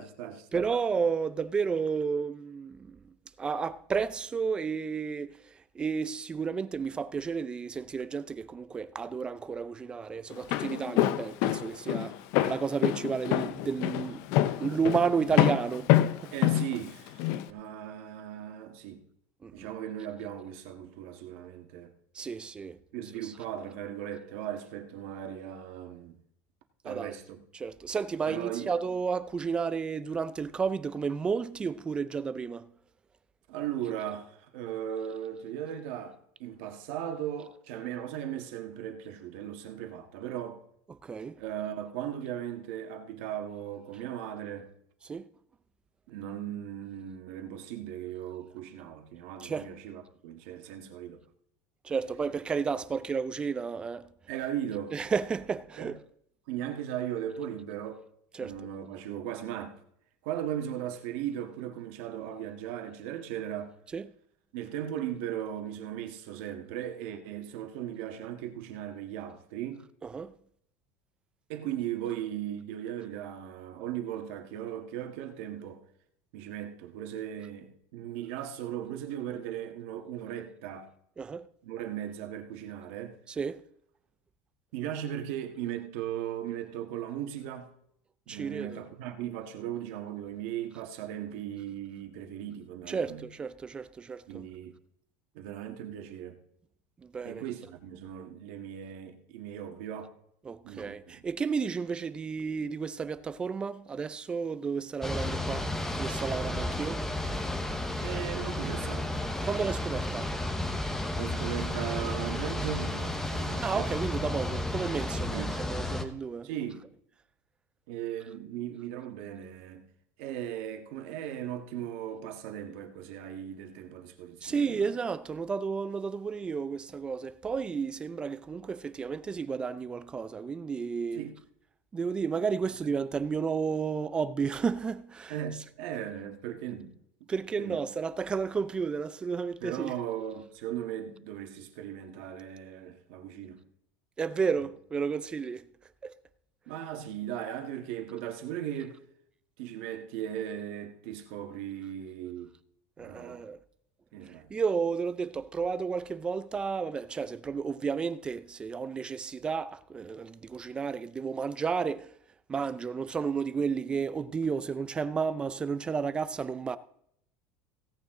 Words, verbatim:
sta, sta. Però davvero mh, apprezzo e, e sicuramente mi fa piacere di sentire gente che comunque adora ancora cucinare, soprattutto in Italia. Beh, penso che sia la cosa principale del, dell'umano italiano. Eh sì, uh, sì, diciamo che noi abbiamo questa cultura sicuramente sì, sì, più sviluppata, tra virgolette, va, rispetto magari a... al resto. Certo. Senti, ma hai Allora, io- iniziato a cucinare durante il Covid come molti oppure già da prima? Allora, eh, ti dico la verità, in passato, cioè a me è una cosa che mi è sempre piaciuta e l'ho sempre fatta, però Ok, eh, quando ovviamente abitavo con mia madre, sì? non era impossibile che io cucinavo, perché mia madre non mi Cer- faceva, cioè nel senso, capito? certo, poi per carità sporchi la cucina, Hai capito? eh. Quindi anche se avevo tempo libero, Certo. non lo facevo quasi mai. Quando poi mi sono trasferito oppure ho cominciato a viaggiare, eccetera, eccetera, Sì? nel tempo libero mi sono messo sempre e, e soprattutto mi piace anche cucinare per gli altri. Ah, E quindi poi, devo dire la verità, ogni volta che ho, che ho- che ho il tempo mi ci metto, pure se mi rilasso proprio, pure se devo perdere uno- un'oretta, ah. un'ora e mezza per cucinare. Sì? Mi piace perché mi metto, mi metto con la musica, Ci mi metto a credo. cucinare, quindi faccio proprio, diciamo, proprio i miei passatempi preferiti Certo, fondamentalmente. certo, certo, certo. Quindi è veramente un piacere. E Bene. questi alla fine sono le mie, i miei hobby, va? Ok. Diciamo. E che mi dici invece di, di questa piattaforma adesso dove stai lavorando qua? Dove sto lavorando anch'io? E quindi questa Quando l'hai scoperta? l'ho scoperta veramente. Ah, ok, quindi da poco, come me insomma, siamo, siamo in due. Sì, eh, mi, mi trovo bene. È, come- è un ottimo passatempo, ecco, se hai del tempo a disposizione. Sì, esatto, ho notato, ho notato pure io questa cosa. E poi sembra che comunque effettivamente si guadagni qualcosa, quindi Sì, devo dire, magari questo diventa il mio nuovo hobby. eh, eh, perché, Perché perché no? no? Stare attaccato al computer, assolutamente sì. Però secondo me dovresti sperimentare la cucina. È vero, me lo consigli? Ma sì, dai, anche perché può darsi pure che ti ci metti e ti scopri una roba. Eh, Esatto. Io te l'ho detto, ho provato qualche volta, vabbè, cioè se proprio, ovviamente, se ho necessità eh, di cucinare, che devo mangiare, mangio, non sono uno di quelli che, oddio, se non c'è mamma o se non c'è la ragazza non mangio.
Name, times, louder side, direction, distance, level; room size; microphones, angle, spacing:
voice 1, 0.0-0.7 16.3-19.0 19.5-21.9 22.9-26.2 26.8-27.4 28.3-28.7 33.5-40.6 41.4-44.7 46.1-51.2 54.3-54.9 55.8-55.9 56.5-58.0 58.4-59.8 60.2-63.7 64.5-69.9 71.5-75.8 76.3-80.9 81.6-83.2 84.7-87.7 88.3-93.2 94.3-94.7 95.3-96.4 97.2-100.1 100.6-100.9 108.0-109.1 111.2-113.9 115.3-115.6 116.4-116.8 117.9-119.9 120.2-124.9 131.1-131.3 135.3-137.0 137.6-137.8 139.6-143.6 146.7-149.0 149.6-152.5 153.0-153.4 154.1-154.5, right 10 dB, 65° right, 1.7 m, -37 dB
voice 2, 0.5-12.1 12.4-14.3 14.6-15.9 16.2-16.3 19.4-19.7 22.1-22.8 23.2-23.3 26.8-27.2 27.5-32.7 41.0-41.4 45.0-45.3 49.4-49.7 51.8-54.1 54.9-56.0 58.3-58.7 63.9-64.1 70.0-70.3 81.2-81.5 83.3-83.6 88.3-88.8 92.9-94.4 97.0-97.4 100.4-105.7 105.9-107.0 109.4-110.3 113.6-116.5 124.4-131.2 131.9-135.3 137.3-139.9 144.2-145.7 146.0-146.1 153.0-153.6 154.5-162.1 162.5-166.8, right 5 dB, 15° right, 0.4 m, -32 dB
Walk footsteps, 10.3-17.5, left 13 dB, 50° left, 0.7 m, -26 dB
sound 1, 105.0-116.0, left 1 dB, 5° left, 0.8 m, -32 dB
16.5 x 9.0 x 3.8 m
cardioid pair, 175°, 7 cm